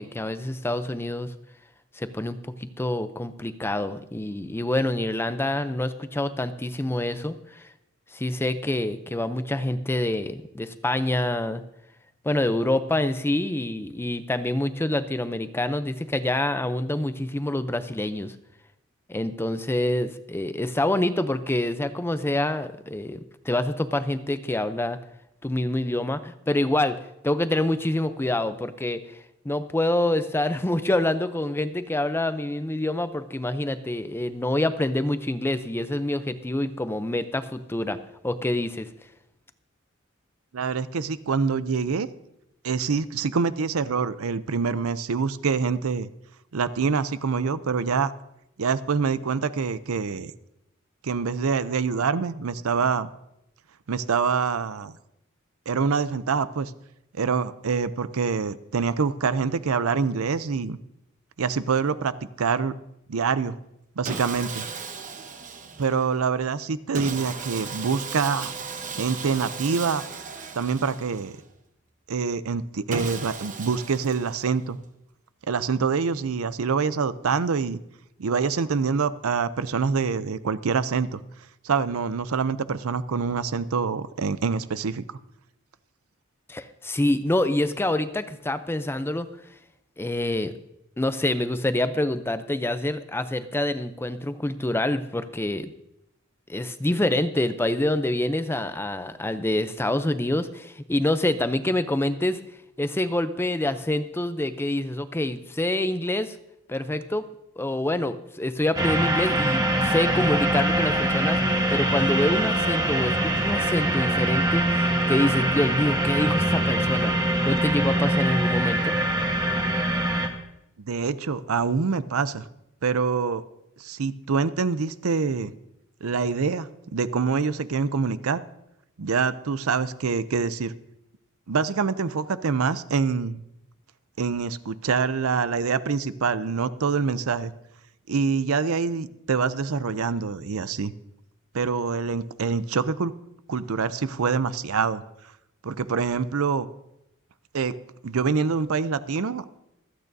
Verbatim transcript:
que a veces Estados Unidos se pone un poquito complicado. Y, y bueno, en Irlanda no he escuchado tantísimo eso. Sí sé que, que va mucha gente de, de España, bueno, de Europa en sí, y, y también muchos latinoamericanos. Dice que allá abundan muchísimo los brasileños. Entonces, eh, está bonito porque sea como sea, eh, te vas a topar gente que habla tu mismo idioma, pero igual, tengo que tener muchísimo cuidado porque no puedo estar mucho hablando con gente que habla mi mismo idioma porque imagínate, eh, no voy a aprender mucho inglés y ese es mi objetivo y como meta futura. ¿O qué dices? La verdad es que sí, cuando llegué, eh, sí, sí cometí ese error el primer mes. Sí busqué gente latina, así como yo, pero ya, ya después me di cuenta que, que, que en vez de, de ayudarme, me estaba, me estaba, era una desventaja, pues, era eh, porque tenía que buscar gente que hablara inglés y, y así poderlo practicar diario, básicamente. Pero la verdad sí te diría que busca gente nativa también para que eh, enti- eh, va- busques el acento, el acento de ellos y así lo vayas adoptando y, y vayas entendiendo a personas de, de cualquier acento, ¿sabes? No, no solamente a personas con un acento en, en específico. Sí, no, y es que ahorita que estaba pensándolo, eh, no sé, me gustaría preguntarte ya acer- acerca del encuentro cultural, porque es diferente el país de donde vienes a- a- al de Estados Unidos, y no sé, también que me comentes ese golpe de acentos de que dices, ok, sé inglés, perfecto, o bueno, estoy aprendiendo inglés y sé comunicarme con las personas, pero cuando veo un acento o escucho un acento diferente, que dices, Dios mío, ¿qué dijo esta persona? ¿No te llegó a pasar en algún momento? De hecho, aún me pasa, pero si tú entendiste la idea de cómo ellos se quieren comunicar, ya tú sabes qué, qué decir. Básicamente enfócate más en, en escuchar la, la idea principal, no todo el mensaje. Y ya de ahí te vas desarrollando y así. Pero el, en- el choque cul- cultural sí fue demasiado. Porque, por ejemplo, eh, yo viniendo de un país latino,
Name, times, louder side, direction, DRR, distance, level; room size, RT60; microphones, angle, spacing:
voice 1, 0.0-1.3 1.9-7.7 8.1-11.6 12.2-18.3 19.1-23.2 23.4-25.0 25.4-29.2 29.4-38.0 38.2-38.9 86.5-89.3 90.0-90.5 91.0-95.7 96.5-102.4 102.8-106.4 106.7-107.2 107.6-119.0, left 1 dB, 10° left, 11 dB, 0.5 m, -26 dB
voice 2, 40.5-42.1 42.6-46.1 46.5-48.1 48.6-50.3 51.0-53.1 53.9-54.9 55.7-56.7 57.1-60.8 61.4-62.1 62.4-62.7 63.1-63.6 64.0-64.7 65.8-68.5 68.9-70.0 70.5-71.4 72.1-74.8 75.5-77.8 78.2-81.2 81.6-85.0 120.9-122.4 122.8-123.4 123.8-125.5 126.0-126.7 126.9-128.4 129.0-130.7 131.5-133.4 134.2-137.5 138.1-140.9 141.5-143.1 143.5-145.0 145.6-146.7 147.5-147.7 148.0-149.5, right 5 dB, 85° right, 15 dB, 0.6 m, -25 dB
Sawing, 64.0-66.1 66.9-71.5 72.9-74.7, right 5 dB, 40° right, 1.0 m, -36 dB
sound 1, 108.8-120.3, right 1 dB, 20° right, 1.2 m, -23 dB
25.5 x 8.9 x 2.7 m, 0.83 s
head